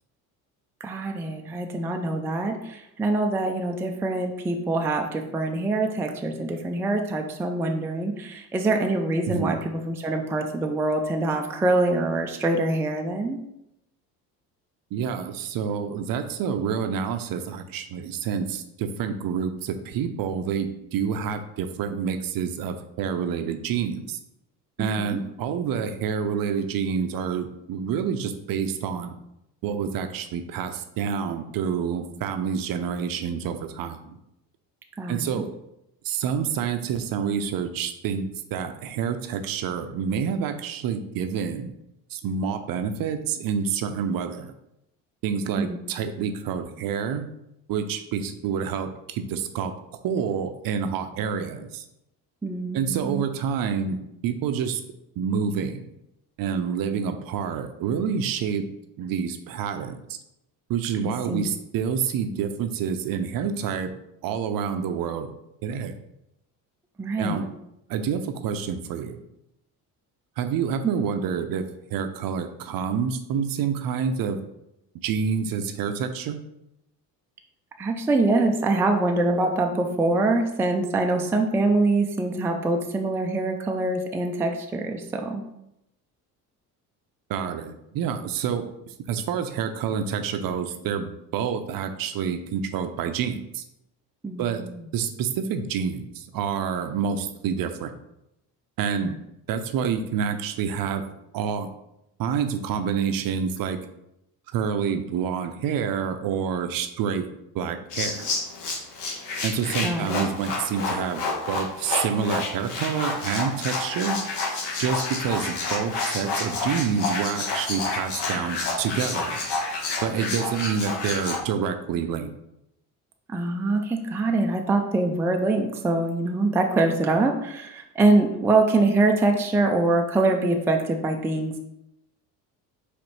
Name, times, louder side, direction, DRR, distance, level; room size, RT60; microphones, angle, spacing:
voice 1, 0.8-13.4 24.8-25.2 35.0-35.4 45.6-45.8 52.4-53.3 61.0-61.4 67.0-67.4 70.8-70.9 77.8-85.4 94.2-94.8 99.0-99.1 109.8-110.1 123.3-131.6, right 2 dB, 5° right, 3 dB, 0.4 m, -24 dB
voice 2, 9.3-9.6 14.9-24.2 24.8-29.1 29.6-34.2 35.1-35.5 36.0-38.2 38.5-41.7 42.1-44.5 45.2-47.3 47.7-49.7 50.0-51.8 52.7-54.8 55.2-55.9 56.4-58.7 59.0-60.2 60.7-63.9 64.2-65.3 65.6-65.9 67.2-67.5 67.9-69.2 70.4-71.6 71.9-74.4 75.0-76.4 87.3-93.6 94.4-94.6 94.9-97.9 98.8-99.2 99.5-101.0 101.3-101.7 102.2-103.8 104.5-107.3 107.5-108.3 109.4-114.2 114.8-119.4 120.0-122.3, right 7 dB, 45° right, 7 dB, 0.6 m, -28 dB
sound 1, 107.9-121.4, left 3 dB, 55° left, 1.3 m, -29 dB
4.8 x 3.2 x 3.1 m, 0.83 s
hypercardioid pair, 60°, 49 cm